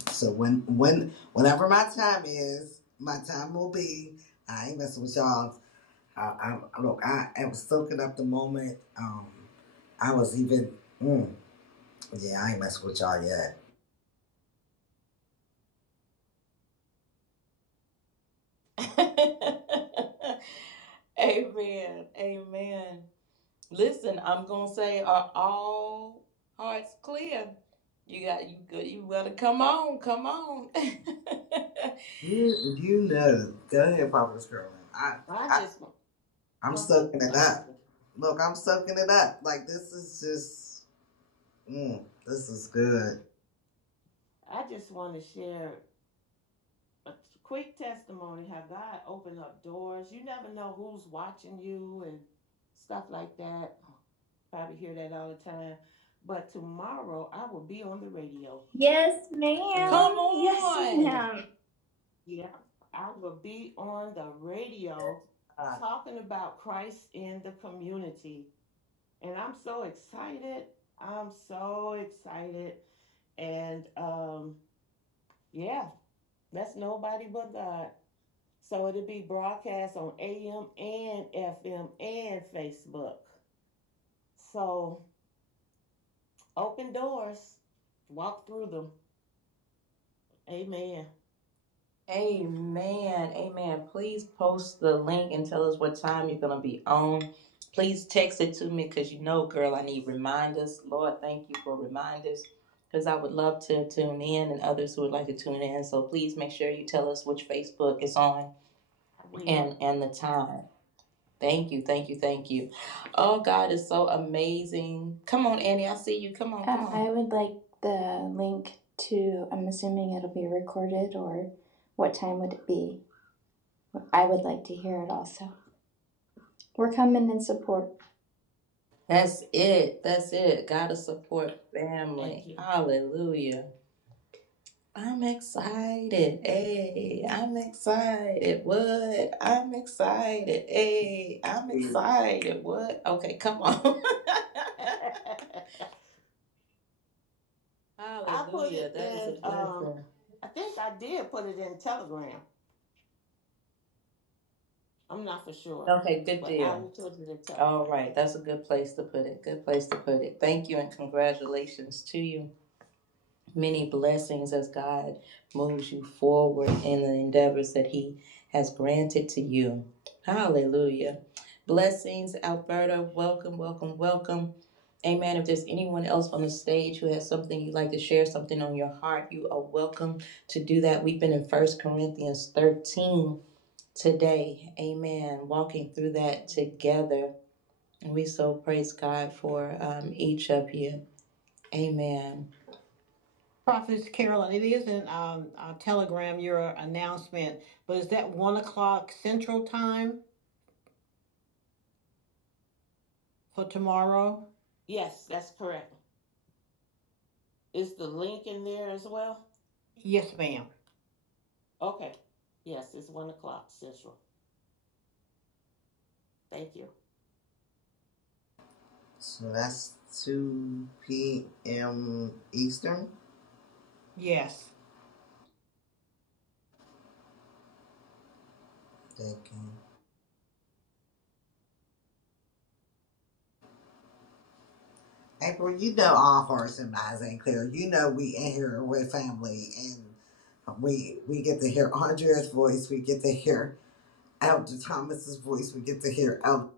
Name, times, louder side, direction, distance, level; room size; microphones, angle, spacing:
voice 1, 0.0-2.6 3.0-4.1 4.5-5.5 6.2-9.5 10.0-10.7 11.0-11.3 12.1-13.5 32.2-35.2 35.5-35.6 36.6-37.6 38.2-40.8 41.7-43.1 65.0-65.1 65.6-65.8 141.7-141.9 219.2-223.1 229.2-229.8 235.4-240.1 240.7-243.7 244.4-246.6, left 5 dB, 35° left, 0.7 m, -28 dB
voice 2, 18.8-23.0 23.7-26.2 26.6-27.5 28.1-32.4 59.9-61.2 92.1-97.3 97.7-102.5 102.9-108.5 109.5-110.6 111.4-117.0 129.1-133.7 134.9-145.0 148.0-149.2 149.4-149.9 155.9-156.8 157.6-162.5 163.5-169.8 170.2-174.5 175.0-183.3 184.0-187.3 188.0-191.0 191.7-192.8, right 5 dB, 90° right, 0.7 m, -28 dB
voice 3, 35.3-35.7 36.7-37.4 44.5-45.8 47.1-47.2 47.4-52.2 52.8-54.0 54.5-58.6 59.7-60.1 62.3-62.6 62.9-65.2 65.7-68.5 69.2-70.7 71.0-72.8 73.4-74.6 75.5-75.9 76.5-77.9 78.6-83.4 84.4-85.0 86.6-87.5 88.1-88.9 90.5-91.1 109.2-109.7 132.2-132.7 144.8-146.2 148.2-150.1 150.4-152.4 155.1-155.9 156.4-157.6 204.9-205.9 207.7-209.4 211.8-212.2 212.7-214.1 216.5-216.9, left 2 dB, 15° left, 0.3 m, -38 dB
voice 4, 58.7-61.4 116.7-117.5 117.8-118.7 119.0-121.5 122.0-122.9 124.1-125.5 126.8-127.9, right 1 dB, 5° right, 0.7 m, -28 dB
voice 5, 193.7-200.2 203.6-204.4 210.0-210.7 224.2-224.7, right 7 dB, 40° right, 0.5 m, -29 dB
2.9 x 2.2 x 3.0 m
supercardioid pair, 55°, 46 cm